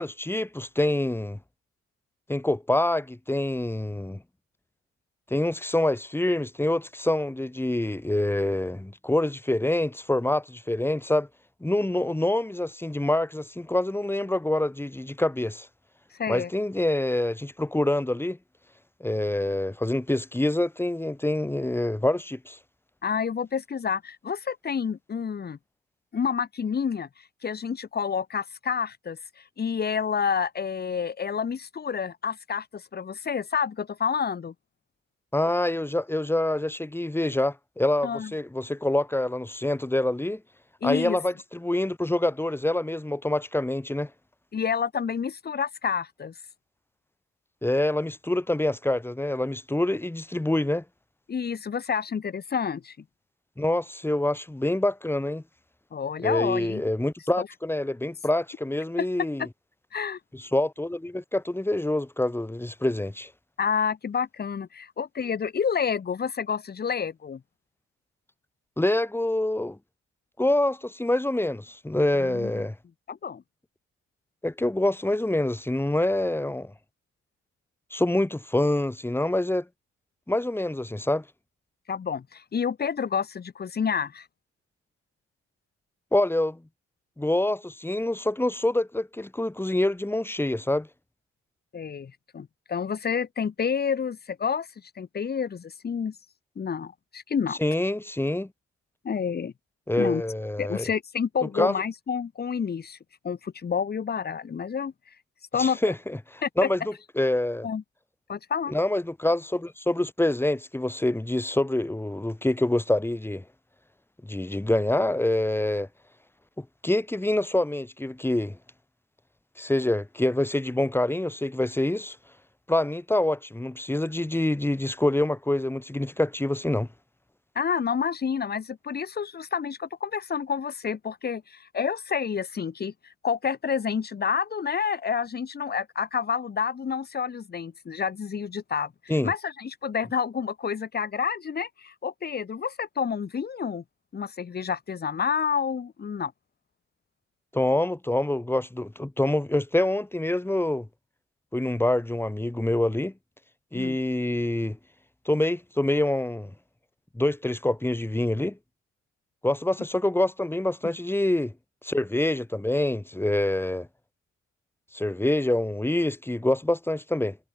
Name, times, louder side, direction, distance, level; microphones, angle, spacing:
voice 1, 0.0-1.4 2.3-4.2 5.3-11.3 11.6-15.7 16.3-18.4 19.0-22.6 35.3-40.4 40.8-44.1 47.6-50.8 53.6-55.4 56.2-59.5 60.3-63.3 68.8-69.8 70.4-72.7 74.4-76.7 77.9-79.7 80.3-81.2 86.1-86.6 87.2-90.9 97.6-98.5 99.9-100.9 101.5-101.8 105.6-107.7 108.7-113.4 114.2-115.9 116.6-118.6 119.6-122.2 122.7-126.9 139.1-139.3 147.5-150.9 151.5-153.1 153.7-154.8 155.2-156.5 157.1-158.6 159.4-161.5 161.8-163.9 164.9-167.4, left 1 dB, 5° left, 1.6 m, -26 dB
voice 2, 16.2-16.5 23.0-25.6 26.1-27.1 27.4-34.5 38.0-38.3 40.8-41.2 44.5-46.3 51.3-53.0 55.9-56.8 57.4-57.5 59.0-59.1 59.4-59.5 59.9-60.2 63.6-67.4 72.2-72.6 73.1-73.4 81.9-84.3 91.7-94.7 95.0-96.2 96.6-97.6 99.0-99.5 100.0-100.2 100.6-103.0 103.2-104.9 105.5-105.8 106.4-106.7 107.6-107.8 108.3-108.7 127.5-143.8 144.1-146.3 153.7-154.0, left 6 dB, 35° left, 1.0 m, -29 dB
cardioid pair, 90°, 30 cm